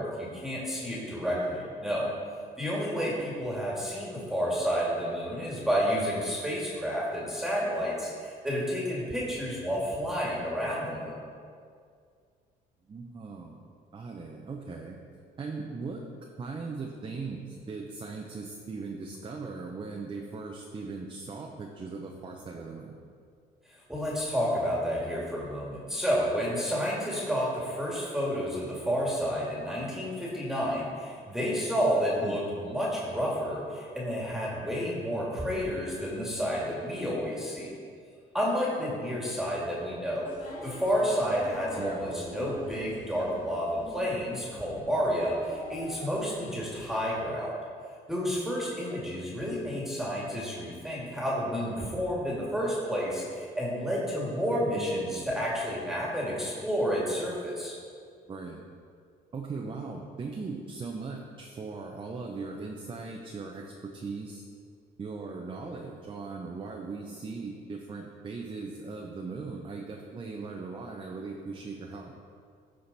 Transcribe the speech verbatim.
if you can't see it directly. No. The only way people have seen the far side of the moon is by using spacecraft and satellites that have taken pictures while flying around the moon. Oh, got it. Okay. And what kinds of things did scientists even discover when they first even saw pictures of the far side of the moon? Well, let's talk about that here for a moment. So, when scientists got the first photos of the far side in nineteen fifty-nine, they saw that it looked much rougher and it had way more craters than the side that we always see. Unlike the near side that we know, the far side has almost no big dark lava plains called maria, and it's mostly just high ground. Those first images really made scientists rethink how the moon formed in the first place and led to more missions to actually map and explore its surface. Right. Okay, wow. Thank you so much for all of your insights, your expertise, your knowledge on why we see different phases of the moon. I definitely learned a lot and I really appreciate your help.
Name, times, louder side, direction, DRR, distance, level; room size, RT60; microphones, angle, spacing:
voice 1, 0.0-2.1 2.6-11.2 23.7-37.7 38.3-40.3 40.6-47.5 48.1-57.8, equal, ahead, -5 dB, 2.2 m, -30 dB
voice 2, 12.9-13.6 13.9-15.0 15.4-16.0 16.4-22.9 32.1-32.4 41.8-42.1 54.6-55.4 58.3-58.6 59.3-64.4 65.0-72.1, right 4 dB, 30° right, 0 dB, 0.9 m, -39 dB
sound 1, 40.2-47.0, left 1 dB, 55° left, 2.6 m, -45 dB
14.0 x 5.1 x 4.2 m, 2.2 s
cardioid pair, 110°, 17 cm